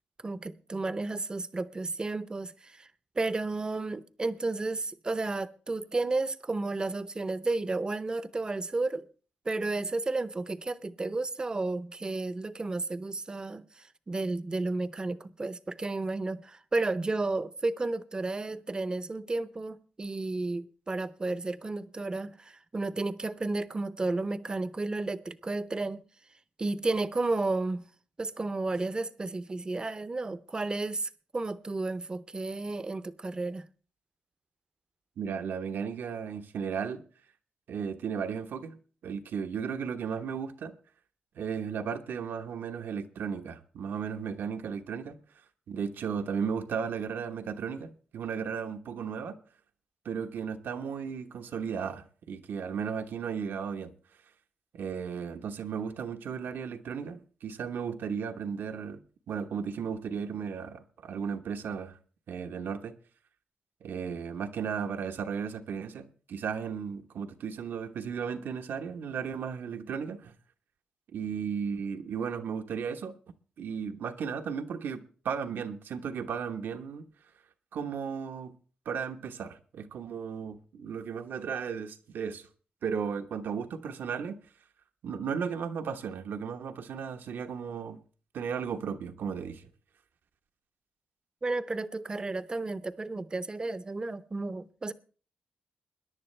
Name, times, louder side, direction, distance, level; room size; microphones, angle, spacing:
voice 1, 0.2-2.9 3.2-9.0 9.4-26.0 26.6-27.9 28.2-33.7 91.4-94.9, right 3 dB, 25° right, 0.7 m, -32 dB
voice 2, 35.2-37.0 37.7-40.8 41.3-45.2 45.7-49.4 50.0-53.9 54.7-62.0 62.3-62.9 63.8-70.3 71.1-73.2 73.6-77.0 77.7-78.5 78.8-82.5 82.8-84.4 85.0-88.0 88.3-89.6, right 6 dB, 80° right, 1.1 m, -35 dB
21.0 x 10.5 x 3.3 m
cardioid pair, 110°, 3 cm